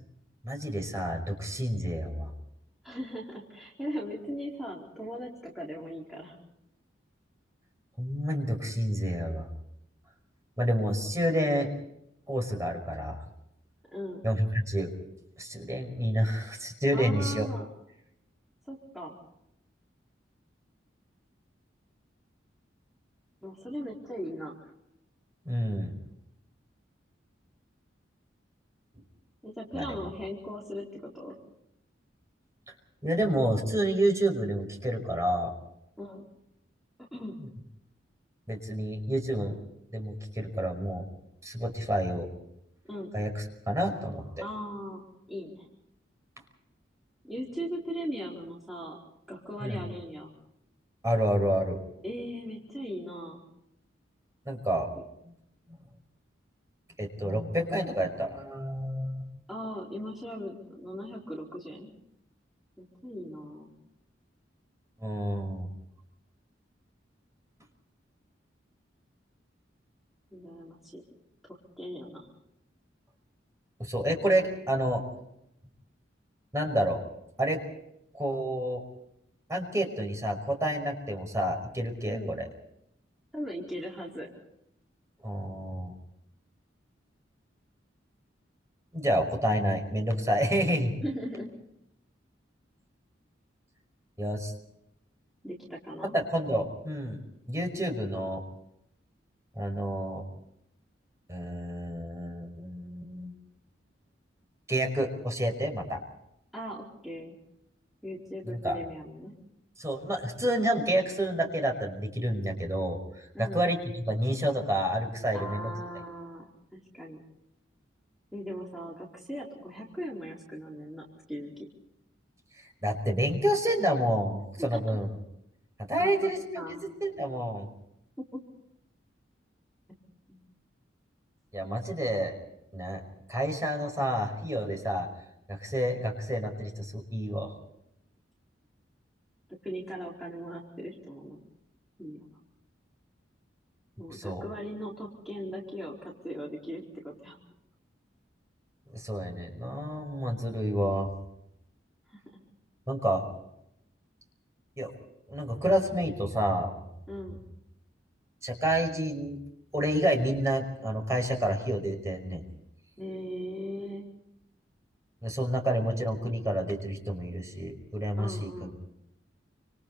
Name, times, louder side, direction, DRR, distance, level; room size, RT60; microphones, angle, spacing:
voice 1, 0.4-2.3 8.0-9.5 10.6-11.7 12.3-13.2 14.2-14.9 15.4-17.5 25.5-25.9 29.7-30.0 33.0-35.5 37.4-37.5 38.5-39.6 39.9-41.0 41.4-42.3 43.1-44.3 49.6-49.8 51.0-51.8 54.5-54.9 55.2-55.3 57.0-59.3 65.0-65.7 73.8-75.1 76.5-77.0 77.4-77.6 78.1-78.8 79.5-82.5 85.2-85.9 88.9-90.9 94.2-94.5 96.3-97.2 97.5-98.4 99.6-100.2 101.3-103.3 104.7-106.0 108.5-108.8 109.8-115.7 122.6-125.1 125.9-127.7 131.5-132.3 132.7-133.0 133.3-135.1 135.5-137.5 144.1-144.4 148.9-151.1 152.9-153.2 154.8-154.9 155.3-156.7 158.4-159.4 159.7-162.4 165.2-168.5, equal, 15° right, 3 dB, 5.4 m, -29 dB
voice 2, 2.8-6.4 13.9-14.2 16.9-17.7 18.7-19.1 23.4-24.5 29.4-31.4 36.0-36.3 37.1-37.4 42.9-43.1 44.4-45.7 47.2-49.0 49.3-50.3 52.0-53.4 55.0-55.1 59.5-61.9 62.8-63.7 70.3-71.0 71.4-72.3 82.0-82.3 83.3-84.3 91.0-91.6 95.4-96.1 106.5-107.4 108.0-109.3 113.3-113.6 115.3-117.2 118.3-121.7 124.6-124.8 126.0-126.3 126.5-126.8 128.2-128.4 130.3-130.4 139.6-141.4 142.0-142.3 144.0-147.4 152.1-152.2 157.1-157.4 163.0-164.1 168.2-168.7, equal, ahead, -4 dB, 4.5 m, -39 dB
29.0 x 27.5 x 4.1 m, 0.78 s
head